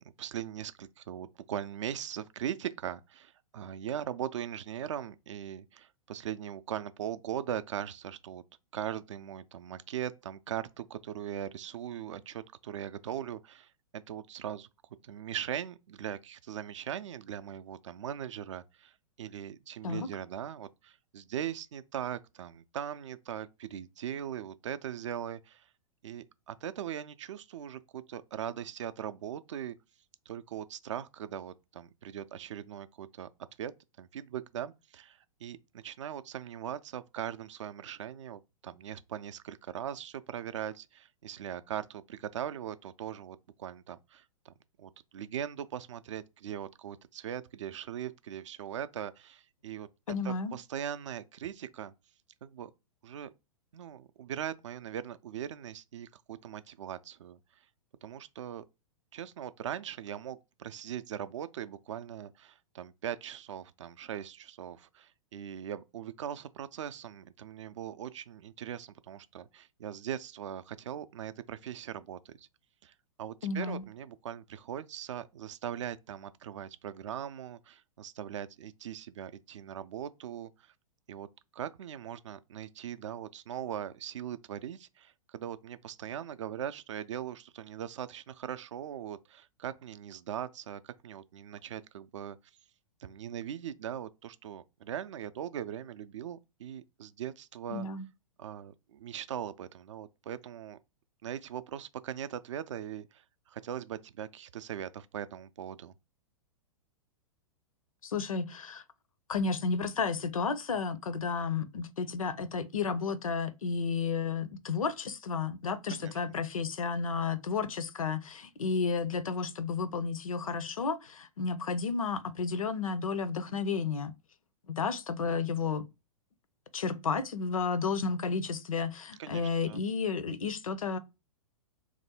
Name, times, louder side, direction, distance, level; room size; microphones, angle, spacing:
voice 1, 0.2-8.4 8.7-14.7 15.0-25.7 26.0-29.8 30.3-33.3 33.6-44.5 44.8-49.9 50.2-51.9 52.4-52.7 53.0-53.3 53.7-57.4 58.0-58.7 59.1-72.5 72.8-80.7 81.1-81.3 81.5-92.4 93.0-97.9 98.4-100.8 101.2-105.9 115.9-116.5 129.2-129.8, right 10 dB, 60° right, 0.4 m, -40 dB
voice 2, 50.1-50.5 73.4-73.8 97.7-98.0 108.0-108.8 109.3-124.1 124.7-125.8 126.7-131.0, left 5 dB, 75° left, 0.5 m, -32 dB
3.2 x 2.6 x 4.2 m
figure-of-eight pair, 105°, 18 cm